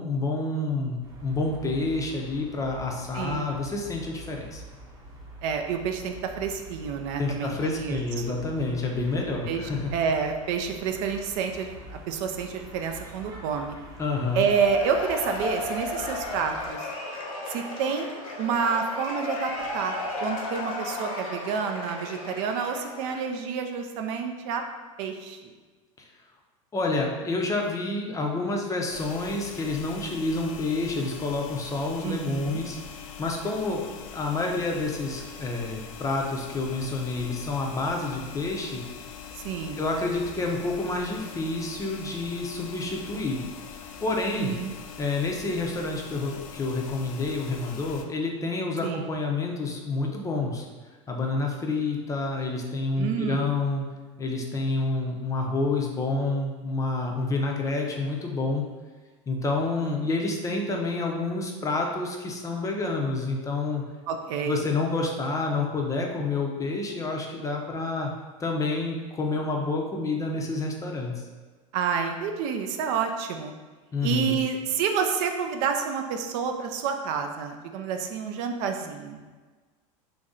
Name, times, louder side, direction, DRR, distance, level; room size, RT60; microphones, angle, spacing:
voice 1, 0.0-4.6 7.2-9.9 14.0-14.5 26.0-26.1 26.7-33.9 34.1-38.8 39.8-43.4 44.0-44.5 45.0-50.7 51.1-53.9 54.2-58.6 59.3-63.8 64.4-68.1 68.4-71.2 73.9-74.4, left 3 dB, 20° left, 0 dB, 0.5 m, -28 dB
sound 1, 1.0-16.7, equal, 20° right, 0.8 m, -46 dB
voice 2, 3.1-3.6 5.4-8.4 9.5-11.8 12.1-13.8 14.3-16.9 17.5-18.1 18.4-24.6 25.0-25.5 32.0-32.6 39.4-39.8 44.4-44.7 48.8-49.1 53.0-53.6 64.1-64.7 71.7-73.5 74.0-79.2, right 6 dB, 60° right, 4 dB, 0.4 m, -29 dB
Cheering / Applause / Crowd, 14.4-23.3, left 2 dB, 85° left, 0.9 m, -34 dB
sound 2, 28.9-48.1, left 7 dB, 70° left, 0.4 m, -43 dB
3.1 x 2.6 x 3.6 m, 1.4 s
supercardioid pair, 110°, 18 cm